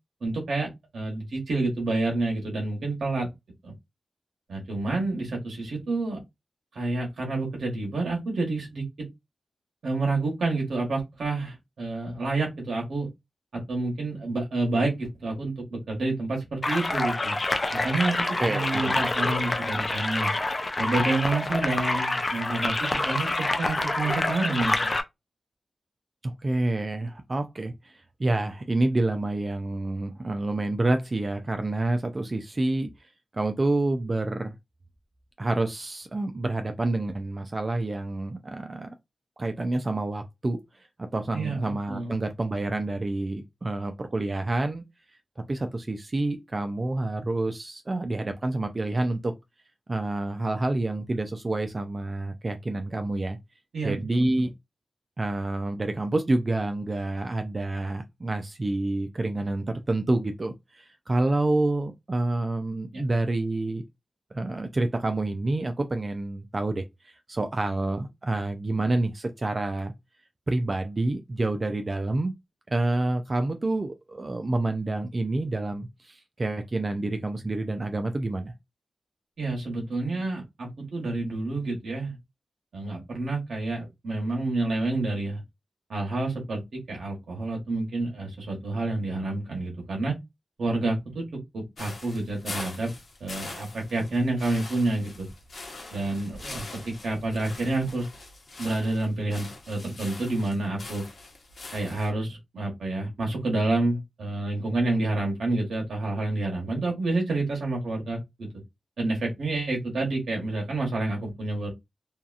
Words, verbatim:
untuk kayak, eee, dicicil gitu bayarnya gitu dan mungkin telat gitu. Nah cuman di satu sisi tuh kayak karena bekerja di bar aku jadi sedikit, eee, meragukan gitu apakah, eee, layak gitu aku atau mungkin ba eee, baik gitu aku untuk bekerja di tempat seperti itu gitu. Makanya aku tuh Oke pengen oke. minta saran gitu dari kamu, eee, bagaimana sih dalam menghadapi situasi ketika aku punya tekanan gitu? Oke oke. Ya, ini dilema yang, eee, lumayan berat sih ya, karena satu sisi kamu tuh ber harus, eee, berhadapan dengan masalah yang, eee, kaitannya sama waktu atau Iya sang sama betul. tenggat pembayaran dari, eee, perkuliahan. Tapi satu sisi kamu harus, eee, dihadapkan sama pilihan untuk, eee, hal-hal yang tidak sesuai sama keyakinan kamu ya. Iya betul betul. Jadi, eee, dari kampus juga nggak ada ngasih keringanan tertentu gitu. Kalau, mmm, Ya. dari, eee, cerita kamu ini aku pengen tahu deh soal, eee, gimana nih secara pribadi jauh dari dalam, eee, kamu tuh, eee, memandang ini dalam keyakinan diri kamu sendiri dan agama tuh gimana? Iya sebetulnya aku tuh dari dulu gitu ya, eee, nggak pernah kayak memang menyeleweng dari hal-hal seperti kayak alkohol atau mungkin, eee, sesuatu hal yang diharamkan gitu. Karena keluarga aku tuh cukup kaku gitu ya terhadap, eee, apa keyakinan yang kami punya gitu. Dan, eee, ketika pada akhirnya aku berada dalam pilihan, eee, tertentu di mana aku kayak harus apa ya, masuk ke dalam, eee, lingkungan yang diharamkan gitu ya atau hal-hal yang diharamkan itu aku biasanya cerita sama keluargaku gitu. Dan efeknya ya itu tadi kayak misalkan masalah yang aku punya buat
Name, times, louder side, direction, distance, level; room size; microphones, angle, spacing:
voice 1, 0.2-3.3 3.6-3.7 4.5-6.2 6.7-9.1 9.8-13.1 13.7-17.4 17.8-20.3 20.8-24.9 41.3-42.1 53.7-54.5 62.9-63.0 79.4-82.2 82.7-85.4 85.9-90.2 90.6-91.2 91.5-92.9 93.2-95.3 95.9-98.1 98.6-101.0 101.7-108.5 109.0-111.7, right 2 dB, 90° right, 1.0 m, -29 dB
sound 1, 16.6-25.0, left 2 dB, 40° left, 0.4 m, -27 dB
voice 2, 18.4-18.9 26.2-27.9 28.2-32.9 33.3-34.5 35.4-38.9 39.4-40.6 41.1-44.8 45.5-49.3 49.9-53.4 53.8-54.5 55.2-63.8 64.3-69.9 70.5-72.3 72.7-78.5, right 2 dB, 40° right, 0.4 m, -28 dB
sound 2, 91.8-102.1, left 2 dB, 70° left, 0.9 m, -42 dB
2.8 x 2.4 x 2.4 m
cardioid pair, 60°, 0 cm